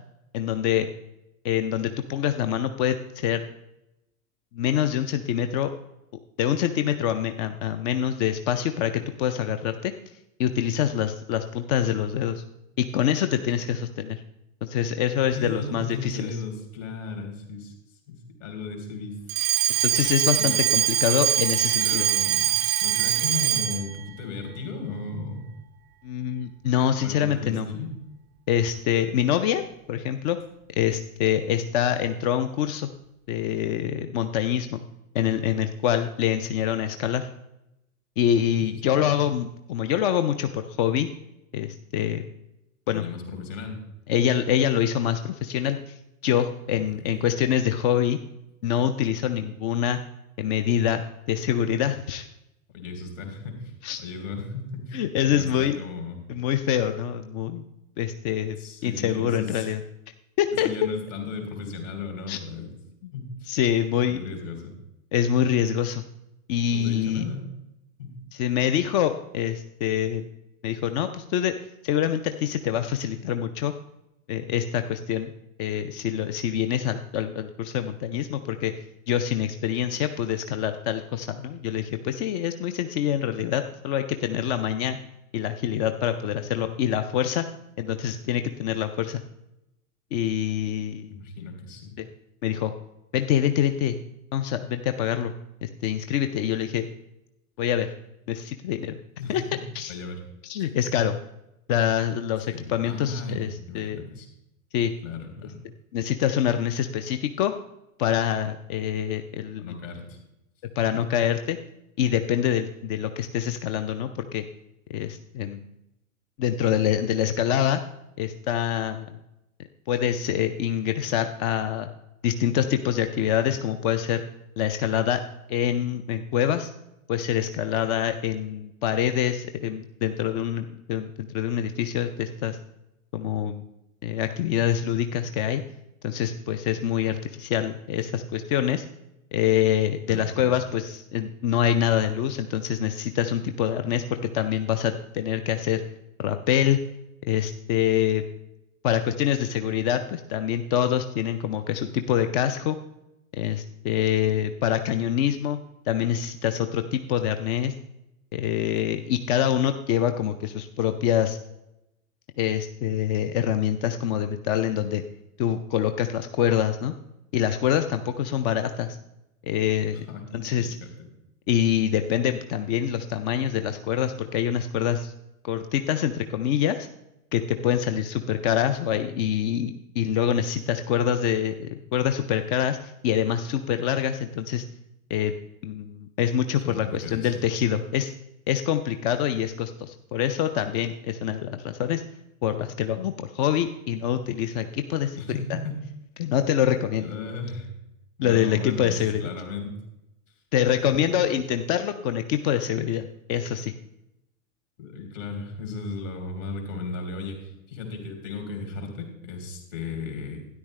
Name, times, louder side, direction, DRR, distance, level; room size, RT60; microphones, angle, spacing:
voice 1, 0.3-0.9 1.4-3.4 4.5-5.7 6.4-9.9 10.4-12.4 12.8-14.2 14.6-16.4 19.8-22.1 26.0-27.7 28.5-30.4 30.7-32.9 33.3-34.8 35.1-37.3 38.2-41.1 41.5-42.2 42.9-43.0 44.1-45.9 46.2-48.2 48.6-50.0 50.4-51.0 51.3-52.3 53.8-54.0 54.9-55.8 56.3-57.6 58.0-58.6 58.8-59.8 60.4-60.7 62.3-62.4 63.0-63.1 63.5-64.2 65.1-66.0 66.5-67.3 68.3-70.3 70.6-71.5 71.8-73.7 74.3-75.3 75.6-78.7 79.1-85.0 85.3-87.4 87.8-89.2 90.1-91.1 92.0-92.1 92.4-92.7 93.1-94.0 94.3-95.3 95.6-96.8 97.6-97.9 98.3-99.0 99.3-99.4 99.7-99.9 100.4-101.2 101.7-104.0 104.7-104.9 105.9-107.5 108.0-109.7 110.8-111.6 112.0-114.5 114.9-115.6 116.4-117.8 118.2-119.1 119.9-121.9 122.2-124.2 124.6-125.2 125.5-126.7 127.1-132.6 133.1-133.6 134.0-135.6 136.0-138.9 139.3-145.8 146.2-146.8 147.3-148.2 148.8-152.8 153.3-155.6 155.9-157.7 158.3-161.4 162.4-165.0 165.4-166.9 167.3-169.0 169.5-170.1 170.3-170.8 171.5-175.1 175.4-176.9 177.3-184.6 185.1-185.3 185.6-188.1 188.5-192.0 192.4-195.2 195.5-195.6 196.2-197.1 198.2-199.3 200.5-203.7, left 10 dB, 30° left, 8 dB, 0.5 m, -25 dB
voice 2, 15.3-17.7 18.1-19.2 20.4-20.6 21.8-22.5 22.8-25.4 27.0-27.9 38.6-39.2 42.9-43.8 46.9-47.3 52.7-53.7 54.0-56.2 58.6-59.7 60.5-62.7 63.1-63.5 64.1-64.7 66.7-67.5 68.0-68.1 86.6-86.7 91.1-92.0 99.2-100.2 102.5-104.3 105.0-105.6 109.6-110.2 110.9-111.0 140.1-140.5 170.1-170.9 186.7-187.3 195.1-195.8 196.9-197.7 198.2-199.7 200.7-201.3 204.8-210.4, left 4 dB, 60° left, 3 dB, 3.1 m, -35 dB
Alarm, 19.3-23.9, right 12 dB, 25° right, 0.5 m, -23 dB
12.5 x 9.9 x 3.1 m, 0.87 s
figure-of-eight pair, 95°, 42 cm